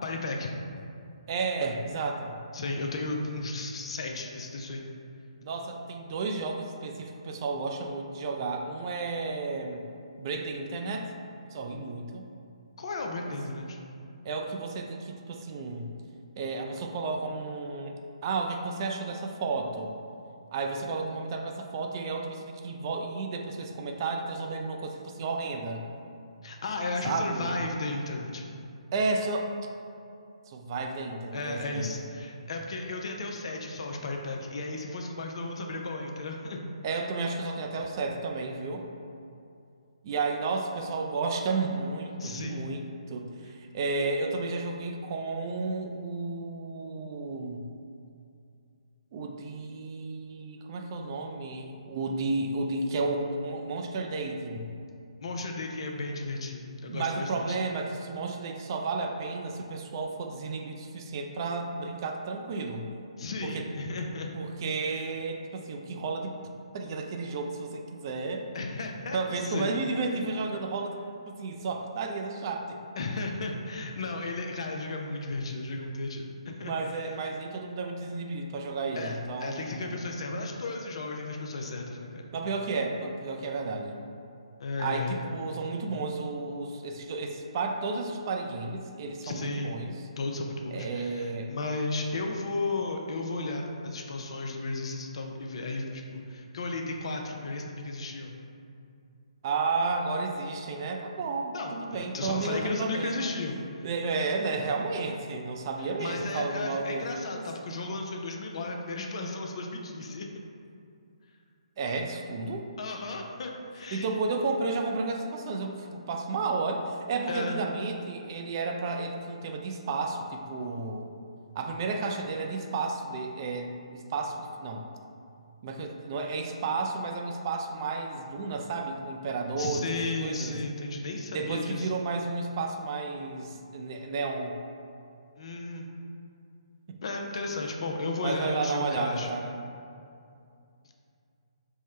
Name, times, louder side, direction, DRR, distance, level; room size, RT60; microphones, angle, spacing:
voice 1, 0.0-0.5 2.5-4.8 12.8-13.8 26.4-28.4 31.3-36.6 42.2-42.6 55.2-57.6 63.2-64.3 64.8-64.9 68.5-69.7 73.0-77.2 78.9-82.2 84.6-85.2 89.2-89.8 90.2-98.3 101.5-103.9 106.0-110.3 112.8-114.1 117.3-117.6 129.6-131.9 135.4-135.9 137.0-139.3, left 2 dB, 55° left, 2 dB, 0.5 m, -34 dB
voice 2, 1.3-2.4 5.4-9.9 10.2-11.1 11.5-12.3 13.3-13.4 14.2-15.9 16.4-18.0 18.2-19.9 20.5-25.9 27.0-27.6 28.9-29.5 30.5-32.0 36.8-38.9 40.0-47.7 49.1-54.7 56.9-62.9 63.4-63.7 64.3-66.4 66.7-68.5 69.1-72.8 76.6-80.0 82.3-84.0 84.8-90.0 90.7-91.5 99.4-103.3 103.8-107.4 111.8-112.7 113.9-121.1 121.6-124.9 125.6-130.6 131.3-134.6 136.9-137.0 138.2-139.6, right 3 dB, 40° right, 3 dB, 0.3 m, -32 dB
3.5 x 2.1 x 4.3 m, 2.5 s
figure-of-eight pair, 145°, 3 cm